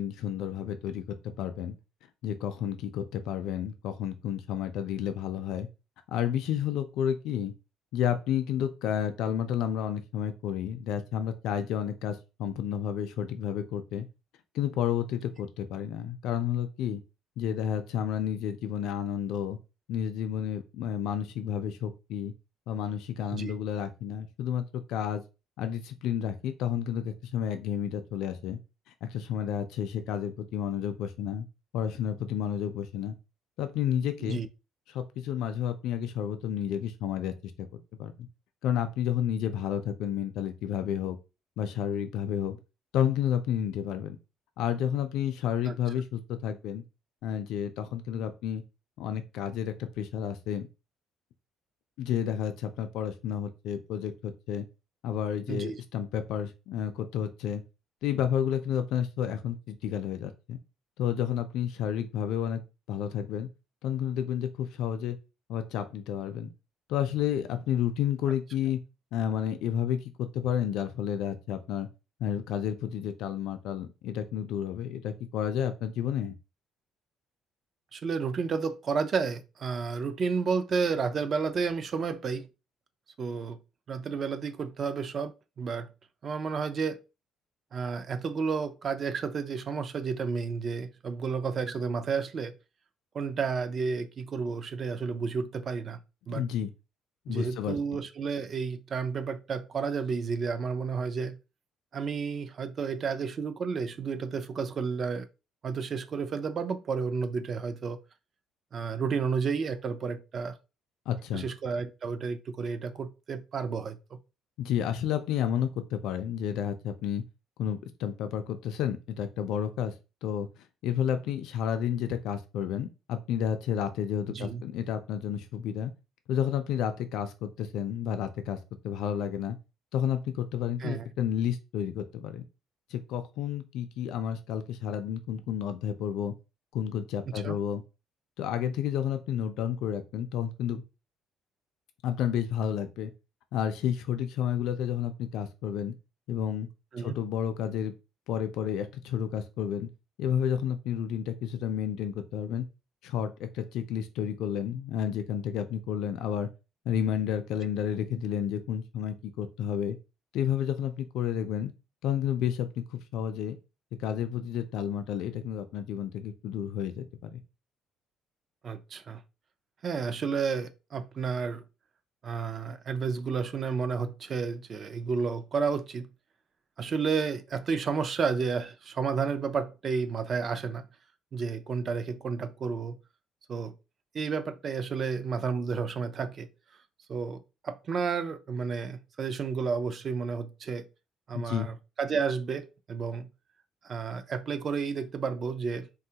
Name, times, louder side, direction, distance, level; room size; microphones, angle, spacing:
voice 1, 0.0-1.8 2.2-5.7 6.1-7.5 7.9-14.1 14.5-17.0 17.4-19.6 19.9-22.3 22.7-25.2 25.6-28.6 29.0-31.5 31.7-33.1 33.6-34.4 34.9-37.7 38.0-38.3 38.6-41.2 41.6-42.6 42.9-44.2 44.6-46.8 47.2-48.6 49.0-50.7 52.0-54.7 55.0-57.6 58.0-60.6 61.0-62.6 62.9-63.5 63.8-65.2 65.5-66.5 66.9-68.8 69.1-71.9 72.2-76.4 96.3-96.7 97.3-98.0 111.1-111.4 114.6-117.2 117.6-119.9 120.2-120.5 120.8-125.9 126.3-128.6 128.8-129.6 129.9-132.4 132.9-136.3 136.7-137.8 138.4-140.8 142.0-143.1 143.5-145.9 146.3-146.7 147.0-147.9 148.3-149.9 150.2-152.7 153.0-156.5 156.9-160.0 160.3-161.7 162.0-163.6 164.0-167.4 191.3-191.7, left 9 dB, 80° left, 0.3 m, -31 dB
voice 2, 55.5-55.8 77.9-82.5 83.2-83.6 83.9-85.9 86.2-87.0 87.7-92.5 93.1-96.0 96.3-96.5 97.3-101.4 101.9-105.3 105.6-108.0 108.7-110.6 111.3-114.2 124.3-124.6 130.8-131.1 137.4-137.6 146.9-147.1 168.6-169.2 169.8-171.6 172.2-176.1 176.8-180.9 181.3-183.0 183.5-183.7 184.1-186.5 187.1-190.9 191.3-193.3 193.8-195.9, right 5 dB, 40° right, 0.3 m, -31 dB
3.4 x 2.2 x 2.7 m
cardioid pair, 140°, 0 cm